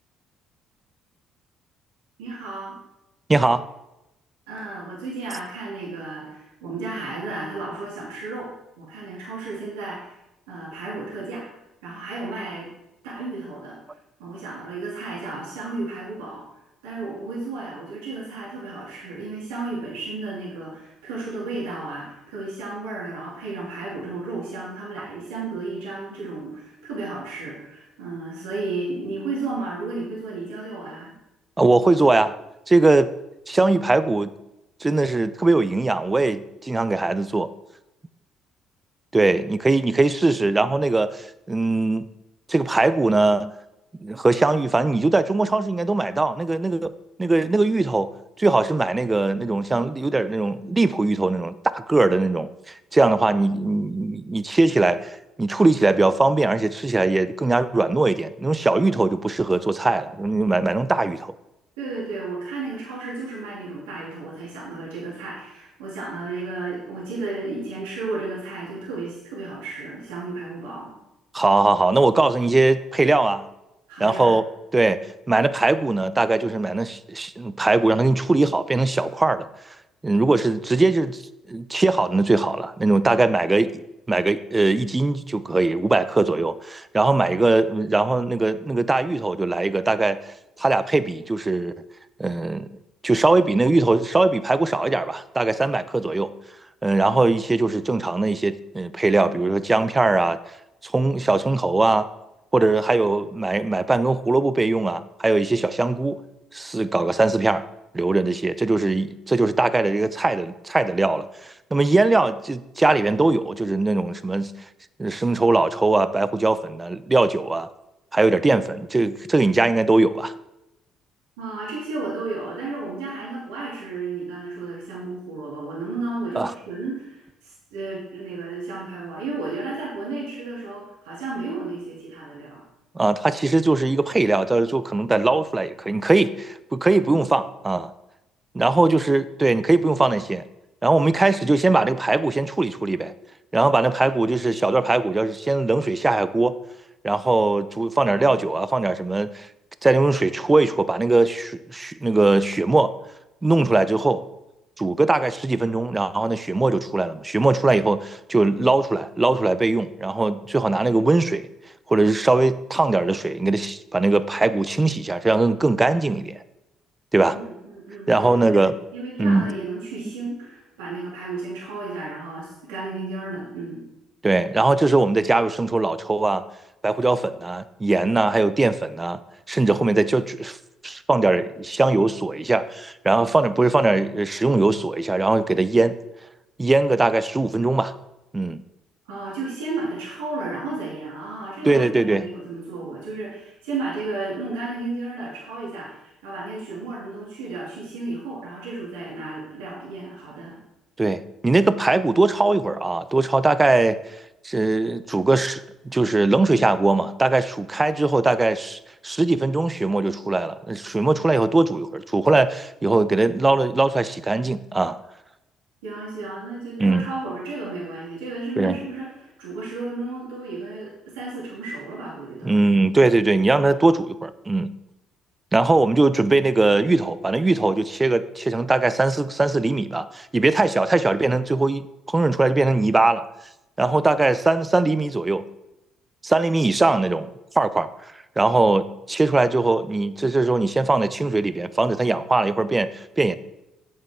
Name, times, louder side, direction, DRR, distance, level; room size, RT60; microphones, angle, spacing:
voice 1, 2.2-2.8 4.5-8.5 8.8-10.1 10.5-11.5 11.8-12.7 13.0-13.8 14.2-16.4 16.8-31.1 61.8-70.9 73.9-74.3 121.4-132.6 167.3-173.8 189.1-200.6 215.8-222.6, right 3 dB, 80° right, -5 dB, 2.4 m, -33 dB
voice 2, 3.3-3.6 31.6-32.4 32.7-33.1 33.5-34.3 34.8-37.5 39.1-42.1 42.5-43.5 44.0-46.9 47.2-48.1 48.4-61.3 71.3-73.5 74.0-74.4 74.7-75.0 75.3-79.5 80.0-81.2 81.5-90.2 90.6-91.7 92.2-92.7 93.0-96.3 96.8-100.4 100.8-102.1 102.5-106.2 106.5-107.6 107.9-114.5 115.0-117.7 118.1-120.3 126.4-126.5 132.9-137.9 138.5-140.4 140.8-143.1 143.5-146.5 147.0-149.5 149.8-152.9 153.4-154.2 154.8-161.4 161.9-166.4 167.1-167.4 168.1-168.7 169.2-169.4 174.2-176.4 176.8-179.2 179.5-180.6 180.8-186.0 186.6-187.9 188.3-188.6 191.6-192.2 201.0-204.0 204.4-215.0 216.8-217.1 218.6-218.8 222.4-224.7 225.5-233.3 233.8-235.4 236.2-237.9 238.4-243.4, right 3 dB, 25° right, 14 dB, 0.6 m, -20 dB
8.2 x 7.5 x 3.6 m, 0.92 s
hypercardioid pair, 50°, 0 cm